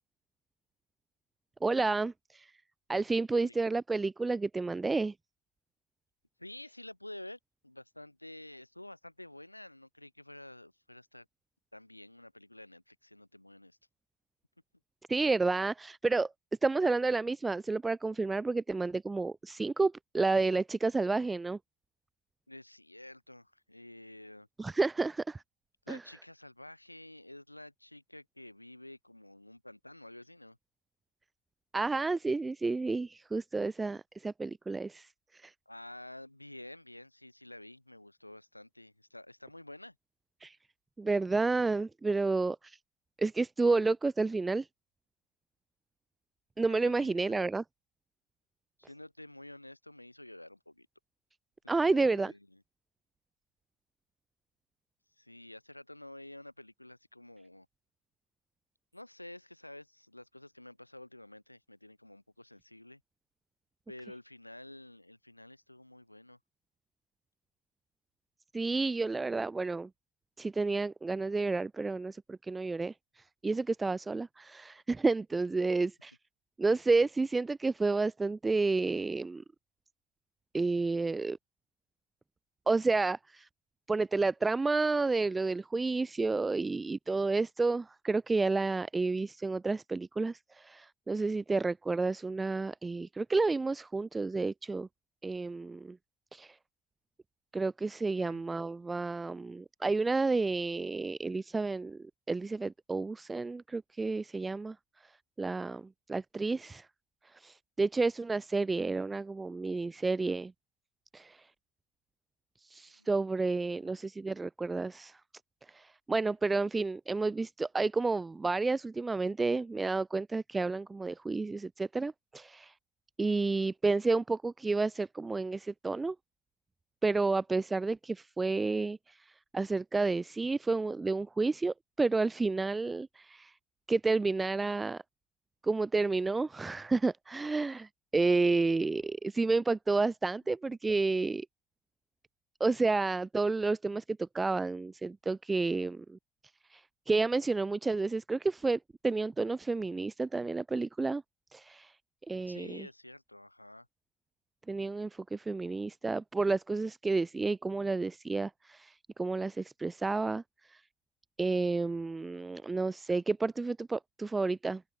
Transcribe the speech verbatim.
Hola, al fin pudiste ver la película que te mandé. Sí, sí la pude ver. Bastante, estuvo bastante buena. No creí que fuera, fuera a estar tan bien una película de Netflix, siéndote muy honesto. Sí, ¿verdad? Pero estamos hablando de la misma, solo para confirmar porque te mandé como cinco, la de la chica salvaje, ¿no? Es cierto. eh, la chica salvaje es la chica que vive como en un pantano, algo así, ¿no? Ajá, sí, sí, sí, sí, justo esa, esa película es. Ah, bien, bien, sí, sí la vi. Me gustó bastante. Está, está muy buena. ¿Verdad? Pero es que estuvo loco hasta el final. No me lo imaginé, la verdad. Siéndote muy honesto, me hizo llorar un poquito. Ay, de verdad. Sí, sí, hace rato no veía una película así como. No sé, es que sabes, las cosas que me han pasado últimamente me tienen como un poco sensible. Ok. Pero el final, el final estuvo muy bueno. Sí, yo la verdad, bueno, sí tenía ganas de llorar, pero no sé por qué no lloré. Y eso que estaba sola. Entonces, no sé, sí siento que fue bastante, mm, eh, o sea, ponete la trama de lo del juicio y, y todo esto, creo que ya la he visto en otras películas. No sé si te recuerdas una, eh, creo que la vimos juntos, de hecho, em, creo que se llamaba, mm, hay una de Elizabeth, Elizabeth Olsen, creo que se llama la, la actriz. De hecho, es una serie, era una como miniserie sobre, no sé si te recuerdas. Bueno, pero en fin, hemos visto, hay como varias últimamente, me he dado cuenta que hablan como de juicios, etcétera. Y pensé un poco que iba a ser como en ese tono, pero a pesar de que fue acerca de sí, fue un- de un juicio, pero al final que terminara como terminó, eh, sí me impactó bastante porque o sea, todos los temas que tocaban, siento que, que ella mencionó muchas veces, creo que fue, tenía un tono feminista también la película, Sí, eh, es cierto, ajá. tenía un enfoque feminista por las cosas que decía y cómo las decía y cómo las expresaba. Em, no sé, ¿qué parte fue tu, pa- tu favorita?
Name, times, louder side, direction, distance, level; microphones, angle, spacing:
voice 1, 1.6-2.5 2.9-5.1 15.1-16.3 16.6-21.6 24.6-25.4 25.9-26.0 31.7-35.1 35.4-35.5 40.4-40.6 41.0-42.8 43.2-44.7 46.6-47.6 51.7-52.3 68.5-69.9 70.4-76.1 76.6-79.4 80.5-81.4 82.7-83.5 83.9-94.9 95.2-96.0 96.3-96.6 97.5-104.8 105.4-106.9 107.3-110.5 111.1-111.5 112.6-115.2 115.7-122.7 123.2-126.2 127.0-133.5 133.9-135.0 135.6-141.5 142.6-146.2 146.7-151.2 151.5-151.9 152.3-152.9 154.7-160.4 160.7-160.8 161.4-164.8, right 3 dB, 10° right, 0.5 m, -31 dB
voice 2, 6.4-11.3 11.7-13.8 22.5-24.5 25.8-30.6 35.7-39.9 46.7-47.5 48.8-50.9 51.8-52.6 55.2-57.7 58.9-63.0 63.9-66.4 98.2-98.4 112.9-113.1 113.4-113.5 113.8-113.9 152.5-153.9, left 1 dB, 85° left, 1.1 m, -50 dB
figure-of-eight pair, 90°, 0 cm